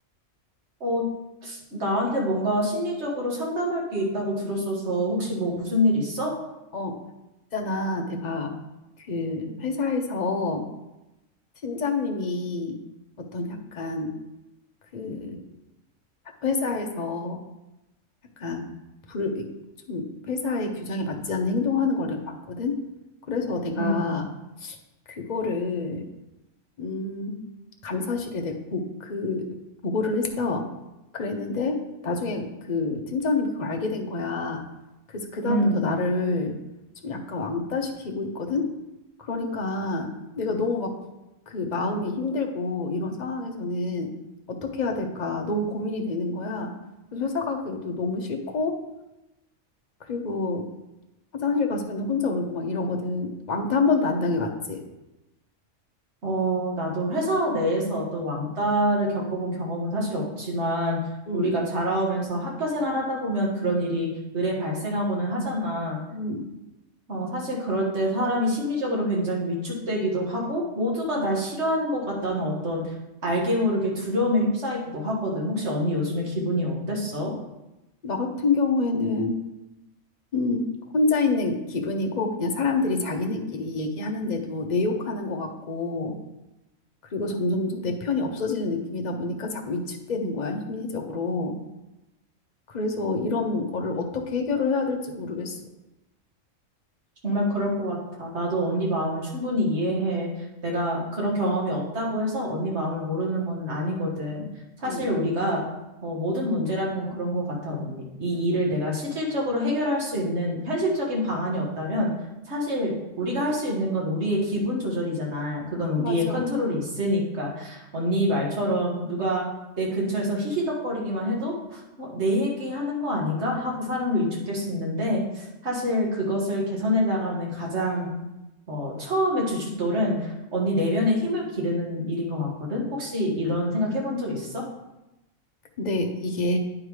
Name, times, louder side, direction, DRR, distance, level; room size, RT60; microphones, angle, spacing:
voice 1, 1.4-6.3 23.8-24.1 35.4-35.9 56.2-61.0 61.3-64.1 64.3-66.0 67.1-72.8 73.2-77.3 97.2-104.5 104.8-105.6 106.0-112.1 112.5-119.4 119.8-128.2 128.7-134.6, equal, 55° right, -3 dB, 2.0 m, -26 dB
voice 2, 7.5-8.5 9.1-10.7 11.6-12.8 13.3-14.1 14.9-15.4 16.4-17.4 18.4-18.6 19.1-19.5 19.9-22.8 23.3-24.2 24.6-24.8 25.1-26.1 26.8-27.4 27.8-29.5 29.8-30.7 31.1-31.8 32.0-34.6 35.1-36.5 37.0-38.7 39.2-41.0 41.5-44.1 44.5-46.7 47.1-48.8 50.1-50.6 51.3-54.8 61.3-61.5 66.1-66.4 78.0-79.4 80.3-86.2 87.1-91.6 92.7-95.6 104.8-105.1 116.0-116.5 135.8-136.6, left 3 dB, 40° left, 2 dB, 0.9 m, -27 dB
9.7 x 3.6 x 4.8 m, 0.96 s
omnidirectional pair, 1.4 m